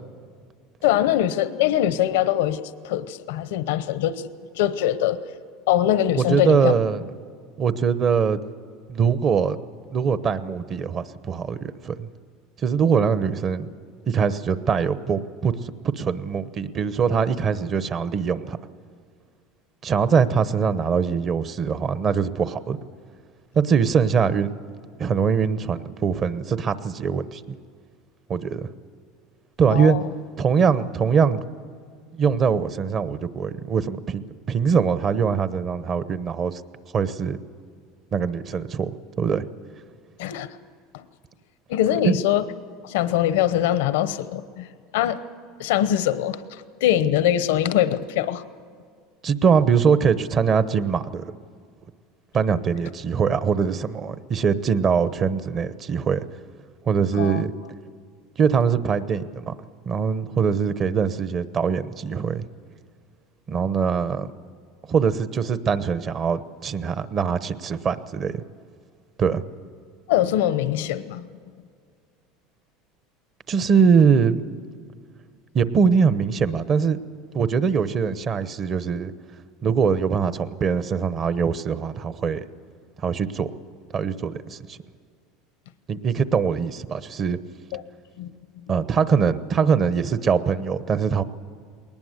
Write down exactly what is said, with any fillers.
对啊，那女生那些女生应该都会有一些什么特质吧？还是你单纯就只就觉得，哦，那个女我觉生对你比较得，我觉得如果如果带目的的话是不好的缘分。就是如果那个女生一开始就带有不不不纯的目的，比如说她一开始就想要利用他，想要在他身上拿到一些优势的话，那就是不好的。那至于剩下晕很容易晕船的部分，是他自己的问题，我觉得，对啊，因为哦，同样同样用在我身上，我就不会晕。为什么凭凭什么他用在他身上他会晕，然后会是那个女生的错，对不对？欸可是你说想从你朋友身上拿到什么啊？像是什么电影的那个首映会门票？极端啊，比如说可以去参加金马的颁奖典礼的机会啊，或者是什么一些进到圈子内的机会，或者是哦，因为他们是拍电影的嘛，然后或者是可以认识一些导演的机会，然后呢，或者是就是单纯想要请他让他请吃饭之类的，对啊，会有这么明显吗？就是也不一定很明显吧，但是我觉得有些人下意识就是，如果有办法从别人身上拿到优势的话，他会他会去做，他会去做这件事情。你你可以懂我的意思吧？就是呃，他可能他可能也是交朋友，但是他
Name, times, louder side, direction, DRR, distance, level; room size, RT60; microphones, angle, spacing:
voice 1, 0.8-4.3 4.5-5.2 5.7-6.7 29.7-30.1 40.2-40.5 40.9-41.0 41.7-42.4 42.8-44.7 44.9-45.2 45.6-48.4 57.1-57.4 70.1-71.3 87.7-87.8 88.2-88.3, left 12 dB, 85° left, 13 dB, 0.9 m, -22 dB
voice 2, 6.2-7.0 7.6-8.4 8.9-9.6 9.9-12.1 12.6-13.7 14.1-18.6 19.8-22.8 23.5-24.5 25.0-27.6 28.3-28.7 29.6-30.0 30.4-31.4 32.1-34.2 34.5-36.6 36.9-37.4 38.1-39.5 42.0-42.1 49.2-51.2 52.3-56.2 56.9-57.5 58.4-59.5 59.8-62.4 63.5-64.3 64.9-68.4 69.2-69.4 73.5-74.4 75.5-77.0 77.3-79.1 79.6-82.4 83.0-83.5 83.9-84.8 85.9-87.4 88.7-91.2, right 6 dB, 35° right, 14 dB, 1.0 m, -22 dB
21.0 x 19.0 x 8.1 m, 2.1 s
supercardioid pair, 120°, 0 cm